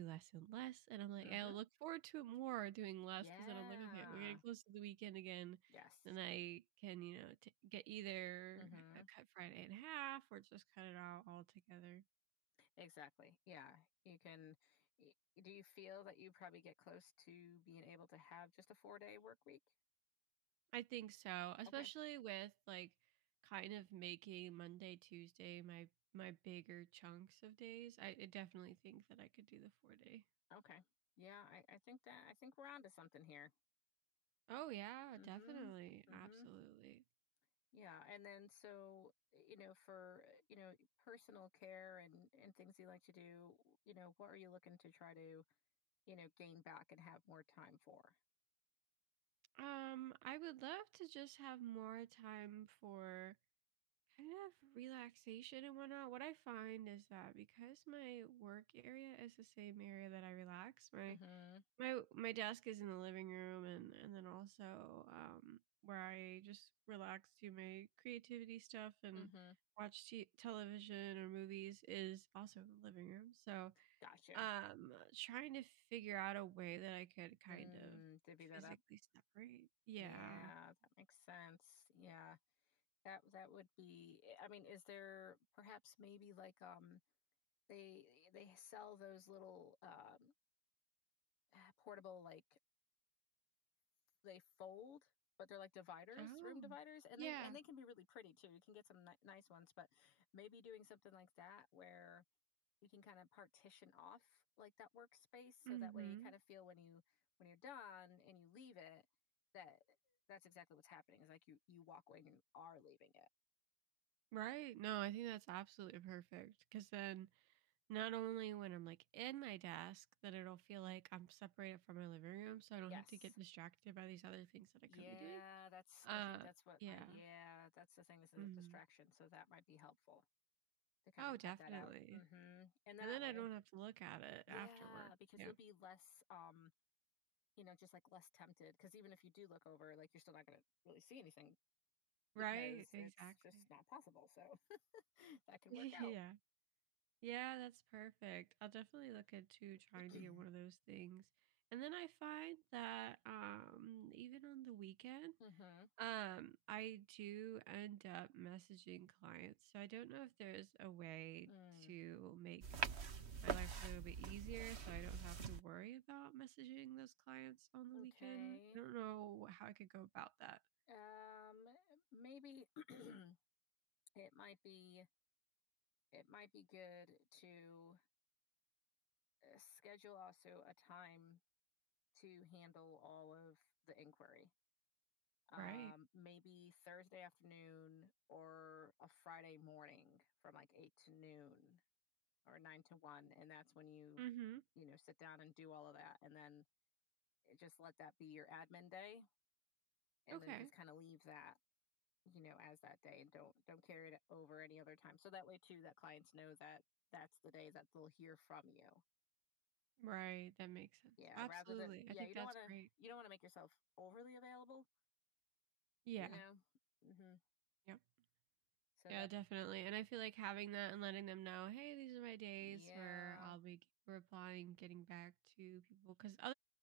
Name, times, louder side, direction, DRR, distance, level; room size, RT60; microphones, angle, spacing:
voice 1, 0.0-5.8 6.1-12.0 20.7-22.9 23.4-25.9 26.1-30.2 34.5-37.0 49.5-53.4 54.1-61.2 61.8-69.3 69.8-74.0 74.3-78.0 78.5-79.0 79.4-80.5 96.2-96.7 97.2-97.6 105.7-106.3 114.3-117.6 117.9-125.4 126.0-126.5 126.8-127.2 128.4-128.8 131.2-132.2 133.0-135.1 135.4-135.5 142.4-143.6 145.7-146.4 147.2-151.3 151.7-155.4 156.0-162.6 163.4-170.6 185.6-185.9 194.2-194.6 200.3-200.7 210.0-212.9 216.1-216.4 217.9-218.0 219.1-223.8 224.1-226.5, right 14 dB, 75° right, 1.3 m, -50 dB
voice 2, 1.2-1.6 3.1-4.4 5.7-6.2 8.6-9.1 12.6-19.6 21.8-21.9 30.5-30.8 31.2-33.5 35.1-35.7 36.1-36.5 37.7-45.4 46.1-48.2 61.1-61.6 69.1-69.6 74.0-74.5 77.5-78.8 80.0-82.4 83.0-87.0 87.7-90.3 91.5-92.6 94.2-95.1 95.4-102.2 102.8-107.0 107.4-109.0 109.5-109.8 110.3-113.3 122.9-123.4 124.9-130.2 131.1-133.5 134.5-136.7 137.6-141.6 142.4-146.1 150.1-150.4 155.4-155.9 161.5-162.0 167.9-168.9 170.9-173.4 174.1-175.1 176.1-178.0 179.4-181.4 182.2-184.5 185.5-191.8 192.5-194.2 194.8-196.6 197.4-199.3 200.3-201.6 202.3-206.8 207.1-209.0 211.2-214.9 216.2-216.6 217.0-217.4 219.0-219.3 222.6-223.6, left 8 dB, 90° left, 2.5 m, -58 dB
sound 1, 162.6-165.6, right 6 dB, 40° right, 1.0 m, -45 dB
open air
omnidirectional pair, 2.4 m